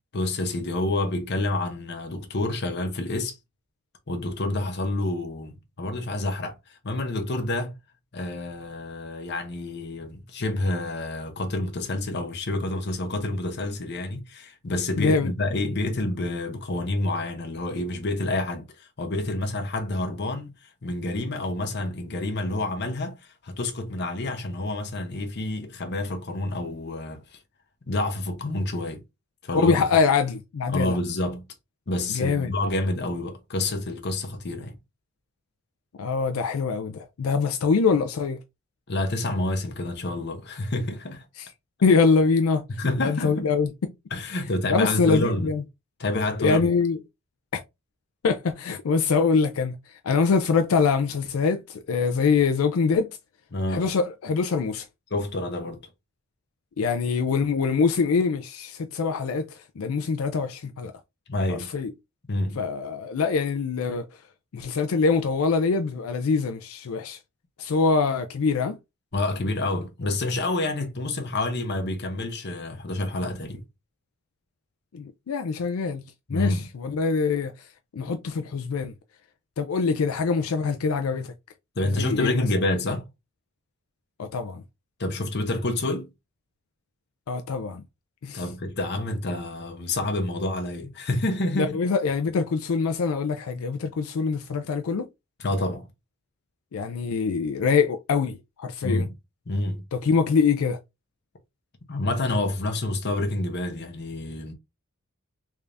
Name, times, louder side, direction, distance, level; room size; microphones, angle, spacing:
voice 1, 0.1-3.4 4.1-7.7 8.1-20.5 20.8-27.2 27.9-29.0 29.4-29.8 30.7-31.5 31.9-34.7 38.9-41.3 42.7-43.5 44.1-45.5 46.0-46.7 53.5-53.9 55.1-55.8 61.3-61.7 62.3-62.6 69.1-73.6 76.3-76.7 81.8-83.1 85.0-86.1 88.3-91.8 95.4-95.9 98.8-99.1 99.5-99.8 101.9-104.5, left 2 dB, 50° left, 0.8 m, -28 dB
voice 2, 15.0-15.3 29.5-31.0 32.1-32.5 36.0-38.4 41.4-41.5 41.8-42.6 43.0-43.7 44.7-45.6 46.4-47.0 47.5-47.6 48.2-53.1 53.7-54.9 56.8-60.9 61.7-61.9 62.5-64.1 64.5-67.2 67.6-68.8 74.9-76.0 76.3-77.7 77.9-78.9 79.6-81.3 81.8-82.5 84.2-84.6 87.3-87.8 88.2-88.5 91.5-95.1 96.7-99.1 99.9-100.8, left 5 dB, 80° left, 0.4 m, -24 dB
3.5 x 3.3 x 2.5 m
head